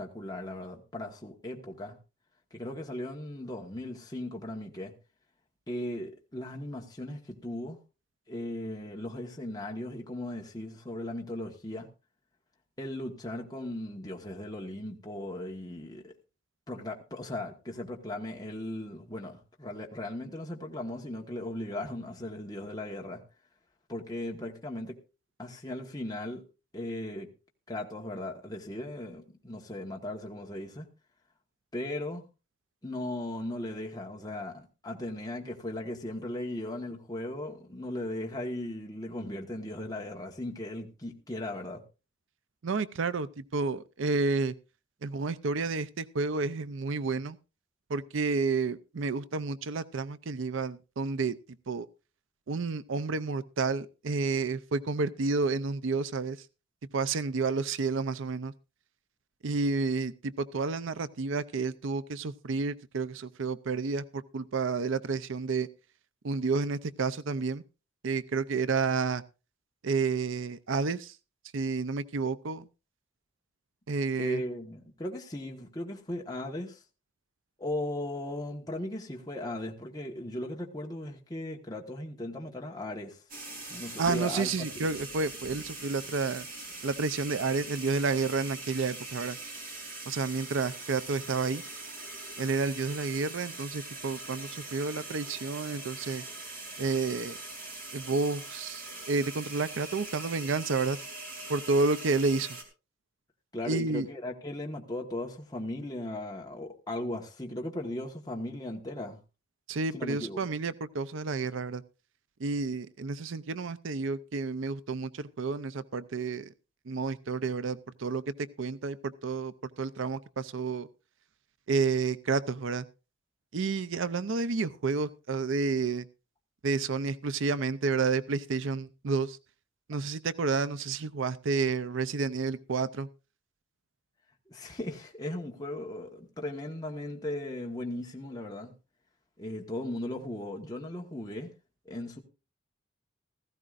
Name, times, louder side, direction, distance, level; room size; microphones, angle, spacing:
voice 1, 0.0-2.0 2.5-4.9 5.7-7.8 8.3-11.9 12.8-16.1 16.7-23.2 23.9-25.0 25.4-26.4 26.7-27.3 27.7-30.9 31.7-32.2 32.8-41.8 74.2-76.8 77.6-83.2 83.7-84.7 103.5-109.2 109.9-110.4 134.5-138.7 139.4-141.5 141.8-142.2, left 1 dB, 20° left, 1.4 m, -37 dB
voice 2, 42.6-44.5 45.0-47.4 47.9-51.3 51.7-51.9 52.5-56.4 56.9-58.5 59.4-65.7 66.2-67.6 68.0-69.2 69.8-71.2 71.5-72.7 73.9-74.4 84.0-86.5 86.8-89.4 90.1-91.6 92.4-96.2 96.8-97.4 97.9-101.0 101.5-102.5 103.7-104.1 109.7-111.8 112.4-116.5 116.9-118.2 118.6-120.9 121.7-122.8 123.5-126.1 126.6-129.4 129.9-133.1, right 4 dB, 75° right, 0.5 m, -30 dB
sound 1, 83.3-102.6, right 2 dB, 45° right, 3.0 m, -42 dB
16.5 x 14.5 x 2.5 m
head